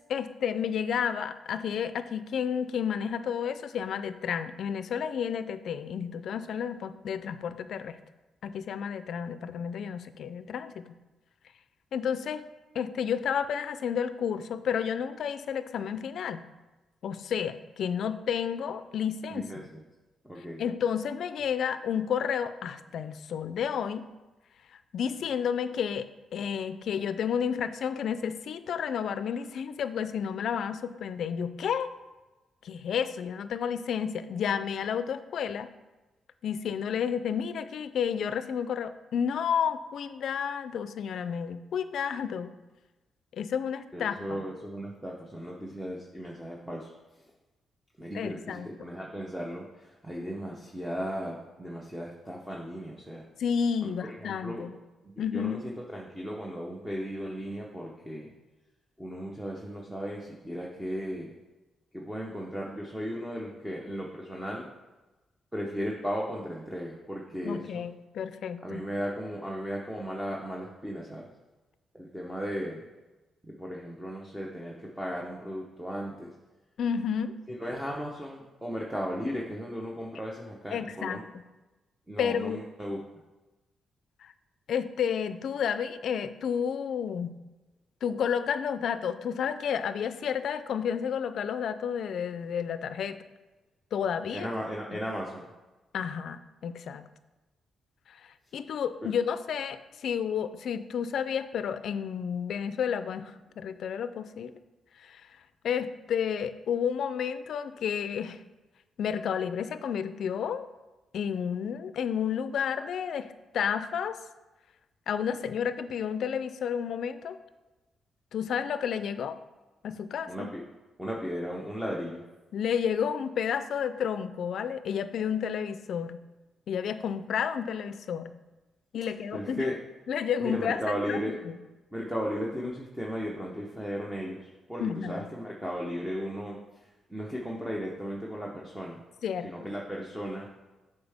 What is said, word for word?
este, me llegaba, aquí, aquí quien, quien maneja todo eso se llama DETRAN. En Venezuela es I N T T, Instituto Nacional de Transporte Terrestre. Aquí se llama DETRAN, Departamento de yo no sé qué, de Tránsito. Entonces, este, yo estaba apenas haciendo el curso, pero yo nunca hice el examen final. O sea, que no tengo licencia. Okay. Entonces me llega un correo hasta el sol de hoy diciéndome que, eh, que yo tengo una infracción, que necesito renovar mi licencia porque si no me la van a suspender. Y yo, ¿qué? ¿Qué es eso? Yo no tengo licencia. Llamé a la autoescuela diciéndole desde, mira que, que yo recibí un correo. No, cuidado, señora Meli, cuidado. Eso es una estafa. Eso, eso es una estafa, son noticias y mensajes falsos. Meli, exacto. Si te pones a pensarlo, hay demasiada, demasiada estafa en línea. O sea, sí, por bastante. Ejemplo, yo uh-huh. no me siento tranquilo cuando hago un pedido en línea porque uno muchas veces no sabe ni siquiera qué, qué puede encontrar. Yo soy uno de los que en lo personal prefiere el pago contra entrega porque okay, perfecto. A mí me da como, a mí me da como mala, mala espina, ¿sabes? El tema de, de, por ejemplo, no sé, tener que pagar un producto antes. Uh-huh. Si no es Amazon o Mercado Libre, que es donde uno compra a veces acá en Colombia, no, pero no me gusta. Este, tú, David, eh, tú, tú colocas los datos. Tú sabes que había cierta desconfianza en colocar los datos de, de, de la tarjeta. Todavía. En, en, en Amazon. Ajá, exacto. Y tú, yo no sé si, hubo, si tú sabías, pero en Venezuela, bueno, territorio de lo posible, este, hubo un momento en que Mercado Libre se convirtió en un, en un lugar de, de estafas a una señora que pidió un televisor en un momento. ¿Tú sabes lo que le llegó a su casa? Una, una piedra, un, un ladrillo. Le llegó un pedazo de tronco, ¿vale? Ella pidió un televisor. Ella había comprado un televisor. Y le quedó... Es que, le llegó mira, un pedazo Mercado de Libre, tronco. Mercado Libre tiene un sistema y de pronto ahí fallaron ellos. Porque uh-huh. tú sabes que en Mercado Libre uno no es que compra directamente con la persona, cierto. Sino que la persona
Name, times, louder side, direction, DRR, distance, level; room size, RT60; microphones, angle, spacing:
voice 1, 0.1-8.0 8.4-11.0 11.9-12.4 12.7-16.4 17.0-19.7 20.6-24.0 24.9-31.9 32.6-35.7 36.4-42.5 43.3-44.4 48.1-48.7 53.4-54.7 55.2-55.6 67.4-68.8 76.8-77.4 80.7-81.2 82.2-82.6 84.2-84.3 84.7-87.3 88.0-93.2 93.9-94.5 94.9-95.0 95.9-97.0 98.1-98.2 98.5-103.3 103.6-104.5 105.0-105.3 105.6-108.4 109.0-110.6 111.1-114.2 115.1-117.4 118.3-119.4 119.8-120.5 122.5-126.2 126.7-128.3 128.9-129.7 130.1-131.6 134.8-135.3 139.2-139.7, left 7 dB, 65° left, 12 dB, 0.4 m, -31 dB
voice 2, 19.3-19.8 20.2-20.6 43.9-46.9 48.0-53.2 53.8-53.9 54.2-54.6 55.3-58.3 59.0-61.3 61.9-64.7 65.5-67.8 68.6-71.3 71.9-72.8 73.4-76.3 77.6-81.2 82.1-83.0 94.3-95.5 99.0-99.1 120.3-120.6 121.0-122.2 129.3-129.8 130.4-131.3 131.9-136.6 137.1-139.0 139.4-140.5, equal, 5° right, -2 dB, 0.8 m, -36 dB
8.0 x 5.4 x 3.5 m, 1.1 s
cardioid pair, 125°, 0 cm